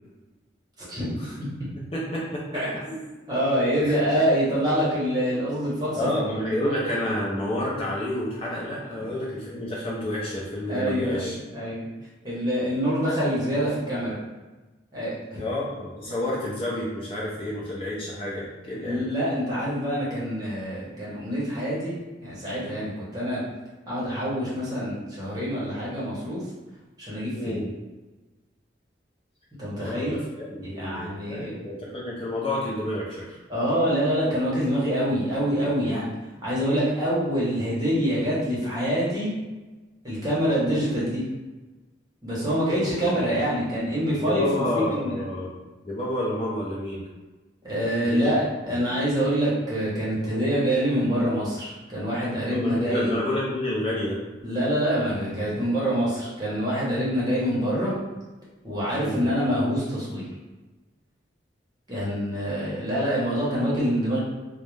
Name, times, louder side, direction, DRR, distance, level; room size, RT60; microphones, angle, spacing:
voice 1, 0.8-1.5 2.5-2.9 3.3-6.0 6.6-6.9 8.9-9.0 10.7-11.8 12.2-14.2 14.9-15.4 18.8-21.9 22.2-23.4 23.9-26.4 27.0-27.6 29.6-30.2 30.6-31.6 33.5-36.1 36.4-39.3 40.0-41.2 42.2-45.1 47.6-53.2 54.4-57.9 58.6-60.2 61.9-64.2, equal, 20° right, -8 dB, 0.8 m, -26 dB
voice 2, 1.9-2.6 3.8-4.0 5.9-11.3 15.3-19.0 27.3-27.7 29.8-33.4 40.7-40.9 43.1-43.4 44.2-45.5 45.8-47.0 48.0-48.3 48.7-48.8 52.5-54.2 58.9-59.3, left 1 dB, 30° left, -5 dB, 0.4 m, -30 dB
2.3 x 2.0 x 3.1 m, 1.2 s
head